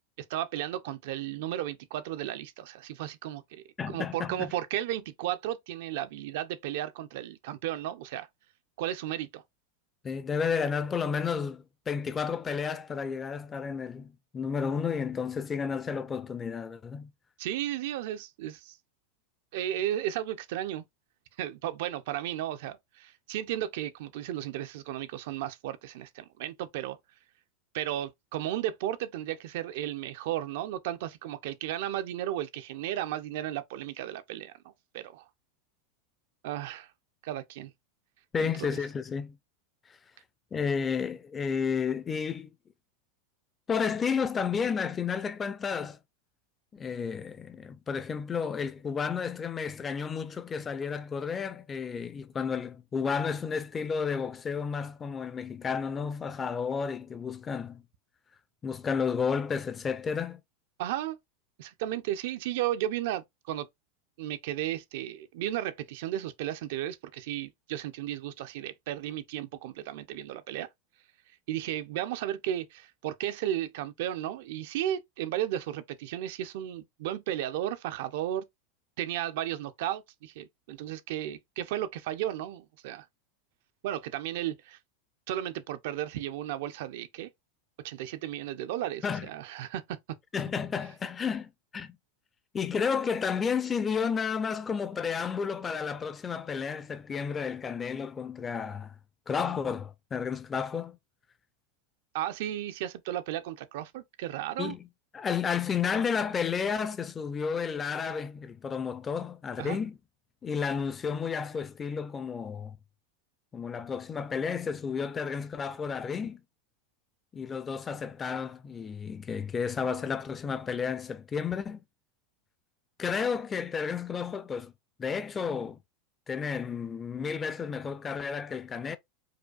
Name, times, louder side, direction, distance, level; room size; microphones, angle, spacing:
voice 1, 0.3-8.3 8.8-9.4 17.4-18.8 19.5-20.8 21.4-27.0 27.7-34.5 34.9-35.2 36.4-36.9 37.2-37.7 38.4-38.7 60.8-61.2 61.6-63.7 64.2-70.7 71.5-78.5 79.0-83.1 83.8-84.8 85.3-87.3 87.8-90.2 102.1-104.8 109.6-109.8, right 12 dB, 65° right, 0.4 m, -34 dB
voice 2, 3.8-4.5 10.0-17.1 38.3-39.4 40.5-42.5 43.7-46.0 46.7-57.8 58.6-60.4 89.0-89.3 90.3-92.0 92.5-98.9 99.3-101.0 104.6-104.8 105.1-110.0 110.4-112.8 113.5-116.4 117.3-121.8 123.0-124.7 125.0-125.8 126.3-129.0, left 6 dB, 20° left, 0.4 m, -32 dB
4.8 x 2.3 x 2.3 m
supercardioid pair, 150°, 0 cm